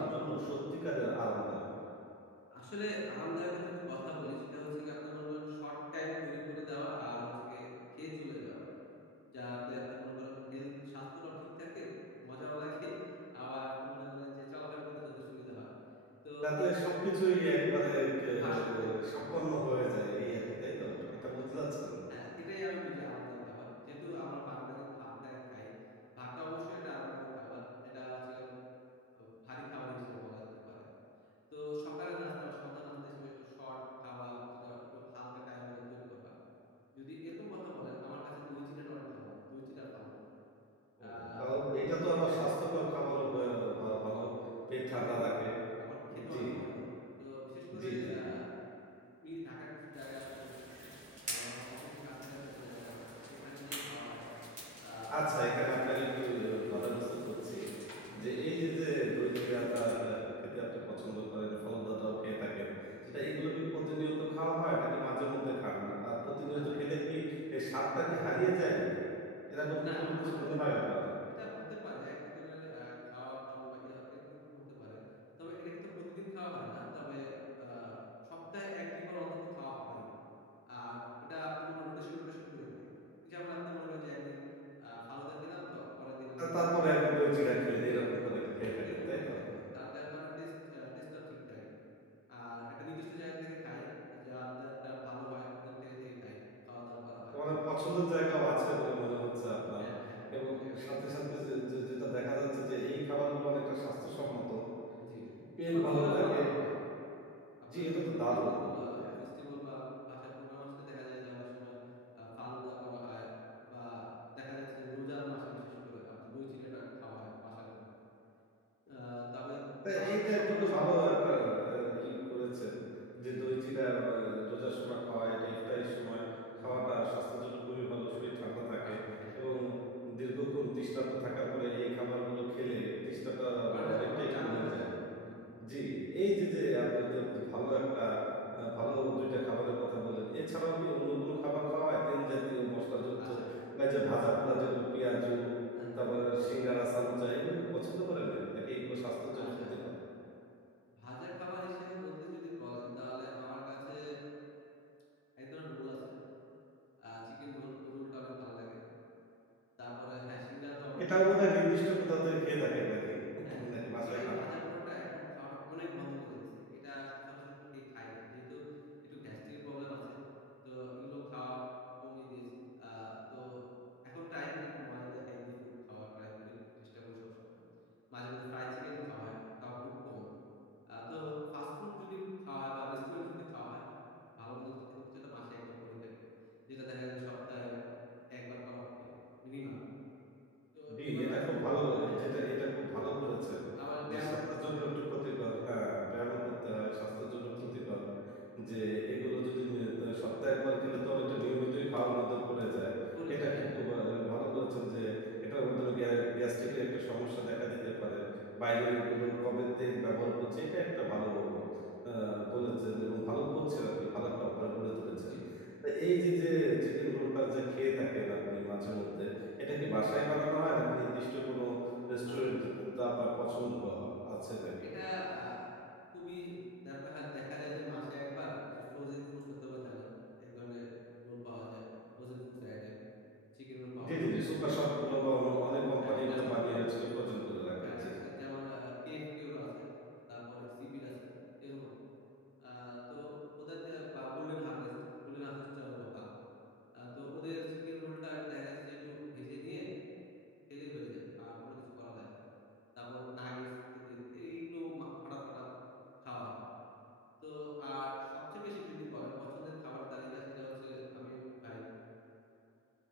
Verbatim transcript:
জন্য সত্যিকারের আরামদায়ক? আসলে আরামদায়কতার যদি কথা বলি সেটা হচ্ছে গিয়ে আপনার মনে করেন শর্ট টাইম তৈরি করে দেওয়া আর হচ্ছে গিয়ে খেয়ে চলে যাওয়া। যাতে আপনার মনে করেন হেলথ স্বাস্থ্যটাও ঠিক থাকে, মজাও লাগে। আবার আপনি মনে করেন যে চলাফেরা করতে যাতে সুবিধা হয়। তো তাতে সবকিছুই একবারে কে ভারসাম্য সম্পন্ন হয়ে যায় এই আরকি, তাই তো? এটা বলতে চাচ্ছেন? হ্যাঁ, এটাই আমি বুঝি আরামদায়ক খাবার। যেহেতু আমরা বাঙালি ভাত না খাই। ভাতটা অবশ্যই একটা আরামদায়ক খাবার। এটা হচ্ছে গিয়ে আ ভারী খাবার হিসেবে বলা যেতে পারে। তো সকালের নাস্তা বা সন্ধ্যার নাস্তা হিসেবে একটু শর্ট খাওয়া, যেটা একটু হালকা টাইমের মধ্যে তৈরি করা। যদি এরকম কথা বলেন, আমার কাছে দই চিড়াটা অনেক ভালো লাগে। দই চিড়া ভালো। ও, আ তাও এটা তো আবার স্বাস্থ্যকর খাবারও ব বা ভালো। পেট ঠান্ডা রাখে। আমার খেতে জি, অনেক ভালো লাগে। তো বিশেষ করে জি, জি। আ আমি ঢাকার কিছু জায়গায় আপনার আমার অফিসের কাছাকাছি কিছু জায়গা আছে। সেখানে গিয়ে খাওয়া হয়। আ আচ্ছা, এখানে আপনাকে একটু বাধাগ্রস্ত করছি। যে এই যে, যে দই চিড়াটা খেতে আপনি পছন্দ করেন, ফলুদাটাও খেয়ে থাকেন। জি। তা এগুলো কি প্রতিনিয়ত খাওয়া হয় নাকি মাঝে মধ্যে খান? আর প্রতিনিয়ত খেলে কি এই স্বাদটা কি হারিয়ে যায় নাকি? এরকম কি না, কোনো কিছু মনে হয় আপনার? এটা হতে পারে একজনের আ খাওয়া অভ্যাস বা ইয়া এরকম হতে পারে। তবে এটা কিন্তু প্রতিদিন খাওয়া হয় না। তবে আ সপ্তাহে এক দুই বার অন্তত খাওয়া হয়। আর এটা আপনার মনে রোটেশন, রোটেশন করে খাই। যেমন আপনি মনে করেন যে একদিন আ ফালুদা খেলাম, তো পরের দিন আমি আর তারপরে একদিন দই চিড়া খেলেন এরকম করে খেয়ে থাকেন, এরকম তাই করে তো? খাই। তাতে আপনার টেস্ট আ টেস্টটাও ঠিক থাকে। আর একটা নির্দিষ্ট জায়গা থেকে খাই, যাতে ভালো হয় ওখান থেকে, থেকে খাই। খাওয়া-দাওয়া করা হয়। মানে পছন্দের জায়গাও আছে বলে মনে হচ্ছে আপনার। হ্যাঁ, হ্যাঁ, এবং অবশ্যই। সাথে, সাথে যে যে যেটা দেখা যাচ্ছে যে এই খাবারগুলো অনেকটা স্বাস্থ্যসম্মত। জি। পেট আবার ভালো ঘরেও থাকে। বানানো হয়। জি, আপনার এটা তো দারুণ। ভেজিটেবল আ এ ভেজিটেবল বা বাসায় প্রোগ্রাম আসলে দেখা যায় যে অনেক সময় আ ফালুদা করা হয় বা দেখা যাচ্ছে যে রোজার মাসে বিশেষ করে আপনার দই চিড়াটা খাওয়া হয় বাসার মধ্যে। আ তবে তা খাওয়ার এইটা কিন্তু সময় ভালো একটা আ ই করেছেন যে জি, দই চিড়া আ রোজার সময় খাওয়া, এটা ইফতারির সময় জি। খাওয়াটা স্বাস্থ্যের জন্য খুবই ভালো। শরীর ঠান্ডা থাকে আসলে হ্যাঁ, এবং দীর্ঘক্ষণ তৃষ্ণার্ত থাকার পরে এই খাবারগুলো খেলে তৃষ্ণাটা ওটা অনেকটাই ওটা কমে জানতে যায়। চায়। হুম, জি, এই যে, যে আপনি যে ভালো একটা আ ভালো দুই টা খাবারের কথা বললেন। এছাড়াও কি অন্য কোনো খাবার খাওয়া হয়? তেল জাতীয় মসলাযুক্ত আসলে বা এই যে ভাজা-পোড়া যেগুলো পেঁয়াজু, হ্যাঁ, তারপরে সিঙ্গারা, সামোচা এগুলো কি পছন্দ করেন নাকি? নাকি এগুলো স্বাস্থ্যের জন্য আচ্ছা। ক্ষতিকর? ভাজা খাবার হিসেবে বলতে যদি বলেন তাহলে আমার কাছে এক ধরনের রোল আছে। আ চিকেন রোল, ওই রোলটা অনেক ভালো লাগে। তারপরে হ্যাঁ, সিঙ্গারা তো এটাও অবশ্যই। বোধহয় নির্দিষ্ট কোথাও থেকে খেয়ে থাকেন নাকি? হ্যাঁ, নাকি তবে বাসায় এই খান? ভাজা পোড়াটা এখন খাওয়াটা অনেক বন্ধ করে দিছি। এটা সচরাচর কে খাই না। যেহেতু একটু গ্যাস্ট্রিকের প্রবলেম আছে। তো এগুলো খাওয়া কমিয়ে দিয়েছি। আ তো এখন ট্রাই করি একটু ময়দা দিয়ে হেলথি ফুড খাওয়ার ট্রাই করি, চেষ্টা করি সবসময়। মাঝে মধ্যে ফ্রাইড চিকেন খাওয়া হয়, তাও খুব কম। আ তো ফাস্ট ফুড যদি খাওয়া হয় বা রেস্টুরেন্টে যদি খাওয়া হয়, ভালো-মন্দ কিছু খেতে মন চায় তো মাসে এক বার করে থাকি। যেটা দেখা যায় যে সপ্তাহে এক বার করা হয় মিনিমাম। তো জি, এবার এটা খুব ভালো হ্যাঁ, যেটা এটা খুব ভালো করেছেন। আবার যে ব্যায়ামও স্বাস্থ্যের করতে জন্য হয়। একটু ক্ষতিকর। হ্যাঁ, ব্যায়ামও করতে হয়, স্বাস্থ্যের জন্য জি, ক্ষতিকর। যে এগুলো যদি নি ত সপ্তাহে একবার খেলে তো অনেকটা নিয়মিতই খাওয়ার মধ্যে পড়ে যায়। পড়ে এটা যায় হ্যাঁ। কিন্তু আ ভালো করেছেন যে এটার মাধ্যমে গ্যা গ্যাস্ট্রিকের একটা সমস্যা দেখা দিতে পারে। বাইরের গুলো কবে তেল ব্যবহার করছে এটা একটা ভালো আ বলেছেন এবং ভালো করছেন আপনি। ভালো একটা অভ্যাস গড়ে তুলেছেন। জি। তো এই যে, যে চিকেন রোলটা যে খেয়ে থাকেন আপনি মাঝে মধ্যে এটা কি বাসায় বানানো হয় নাকি নির্দিষ্ট কোনো আচ্ছা। রেস্টুরেন্ট টা আপনার পছন্দ আছে নাকি? এটা আ খুবই দেখা দেখা যায় যে মাসে একবার কিছু ফ্রোজেন ফুডস হয়তোবা জানেন। এক ধরনের রোল পাওয়া যায়। Frozen foods item. Chicken roll জি, পাওয়া জি, যায়। জি। সুপার শপগুলো বা অন্য অনেক হ্যাঁ, কোম্পানি এগুলো ফাস্ট ফুড বানিয়ে হচ্ছে ফ্রোজেন করে রাখে। হ্যাঁ, জি। আ যেমন আ কে এফ সি এরও আছে। তারপরে সিবির আছে। এরকম। আ তো ওদের যে বা গোল্ডেন হারভেস্ট, গোল্ডেন হারভেস্টটাও লোকাল। আ তো ওদের চিকেন রোলটা দেখা যাচ্ছে যে একটু ভেজে নিয়ে খেলেই হয়ে যায়। আর কোন কিছু করা লাগে না। তারপর নাগেটস ইত্যাদি এইগুলো মা হঠাৎ, হঠাৎ খাওয়া হয়। তো আর সবচেয়ে বেশি যদি বলেন পছন্দের খাবারের তালিকা সেটা হচ্ছে আমি ভাই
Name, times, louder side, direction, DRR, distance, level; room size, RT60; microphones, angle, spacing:
voice 1, 0.0-1.7 16.4-22.0 41.0-44.3 44.7-45.6 46.1-46.5 47.7-48.2 55.1-57.7 58.1-60.2 60.5-69.1 69.5-71.0 86.4-89.4 97.3-99.9 100.3-104.6 105.6-106.5 107.5-109.2 119.8-122.8 123.2-126.2 126.6-129.0 129.4-129.7 130.0-134.8 135.6-138.2 138.5-143.4 143.7-145.5 146.0-149.9 161.0-163.2 163.5-164.3 190.9-193.6 194.1-194.2 194.5-198.0 198.6-202.9 203.3-208.2 208.6-211.6 212.0-215.1 215.8-219.3 219.6-221.8 222.1-224.7 234.0-238.1, right 1 dB, 5° right, -10 dB, 0.6 m, -35 dB
voice 2, 2.5-7.7 8.0-8.7 9.3-11.9 12.2-13.0 13.3-15.7 16.2-16.5 18.3-18.9 20.4-20.6 21.1-21.3 22.1-25.7 26.1-28.5 29.2-30.8 31.5-33.8 34.0-36.3 36.9-40.2 41.0-41.5 41.8-42.0 42.3-42.5 44.9-45.1 45.8-46.8 47.2-48.5 49.2-50.8 51.2-54.2 54.8-55.9 58.1-58.3 63.0-63.2 66.5-66.8 69.8-70.9 71.4-75.0 75.4-78.0 78.3-80.1 80.7-82.9 83.2-84.4 84.8-86.6 87.6-88.3 88.8-91.2 91.5-91.7 92.3-96.4 96.7-97.4 99.8-100.8 104.2-104.4 105.0-105.3 105.7-106.7 107.8-108.2 108.5-111.7 112.1-113.3 113.7-117.8 118.9-119.6 119.9-120.8 121.3-121.5 123.1-123.4 126.6-126.8 128.8-129.4 133.7-135.4 137.4-137.5 143.2-143.5 145.7-146.0 149.3-149.8 150.9-154.2 155.4-156.2 157.0-158.8 159.8-161.2 163.4-163.6 164.0-168.6 169.1-170.2 170.6-171.6 172.0-173.6 174.0-176.6 176.9-177.5 178.1-180.3 180.9-183.8 184.3-186.1 186.7-187.8 188.3-189.1 189.4-189.8 190.7-191.6 192.1-192.3 193.7-194.9 195.5-195.7 197.6-197.8 203.1-203.7 209.0-209.3 215.3-215.5 219.1-219.3 222.3-222.5 224.8-225.8 226.1-230.1 230.4-231.8 232.2-233.0 233.5-234.2 236.0-236.8 237.8-239.9 240.3-241.3 241.6-241.9 242.6-244.9 245.2-246.3 246.9-249.9 250.7-252.4 253.0-253.7 253.9-255.6 256.2-256.6 257.4-261.9, left 1 dB, 45° left, -6 dB, 0.5 m, -44 dB
sound 1, 49.9-59.9, equal, 35° right, 0.9 m, -49 dB
3.0 x 2.0 x 3.3 m, 2.6 s
head